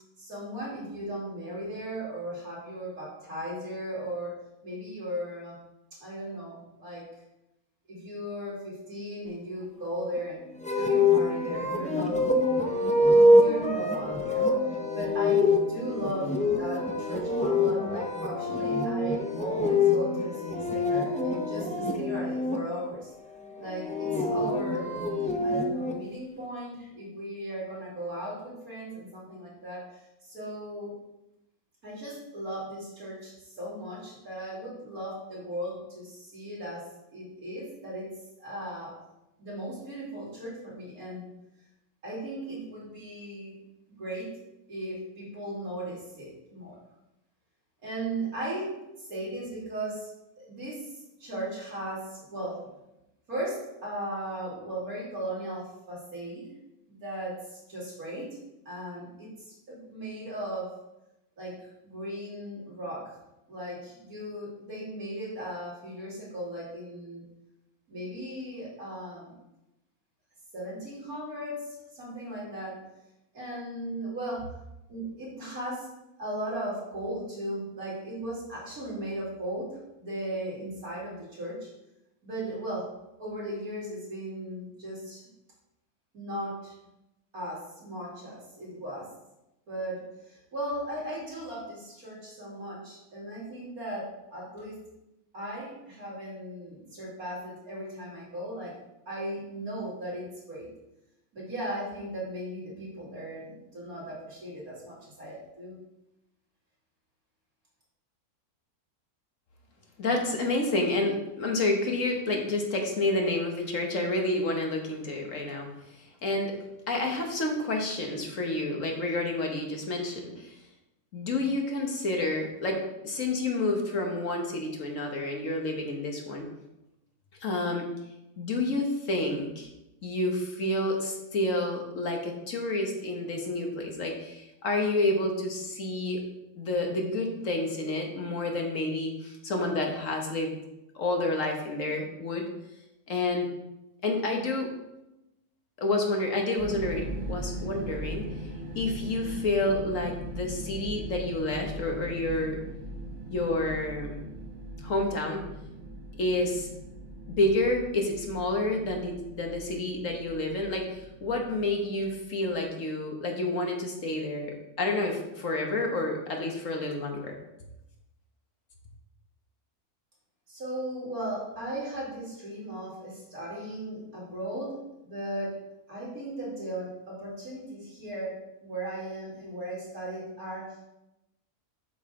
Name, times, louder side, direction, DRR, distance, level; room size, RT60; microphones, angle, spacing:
voice 1, 0.0-5.6 5.9-7.0 7.9-12.3 13.0-14.5 14.9-23.1 23.6-24.9 25.4-30.9 31.8-38.1 38.4-39.0 39.4-41.3 42.0-43.6 43.9-44.4 44.7-46.8 47.8-52.7 53.3-56.5 56.9-58.4 58.6-60.8 61.4-63.2 63.5-67.2 67.9-69.4 70.5-72.9 73.3-74.6 74.9-75.9 76.2-81.7 82.2-82.9 83.2-85.3 86.1-86.7 87.3-89.2 89.7-94.8 95.3-98.8 99.1-100.7 101.3-105.8 170.5-175.6 175.9-180.9, right 1 dB, 70° right, -7 dB, 3.3 m, -37 dB
sound 1, 10.6-22.6 23.7-25.9, left 2 dB, 10° left, 0.3 m, -25 dB
voice 2, 110.0-115.7 116.0-116.5 116.9-120.6 121.1-126.4 127.4-127.9 128.4-129.7 130.0-136.2 136.6-140.5 140.9-142.4 143.1-143.5 144.0-144.7 145.8-148.3 148.7-152.6 153.3-154.2 154.8-155.4 156.2-156.7 157.3-167.3, left 2 dB, 60° left, 2 dB, 1.5 m, -29 dB
sound 2, 146.6-162.5, right 1 dB, 45° right, 1.5 m, -40 dB
7.4 x 6.5 x 3.7 m, 0.91 s
omnidirectional pair, 1.6 m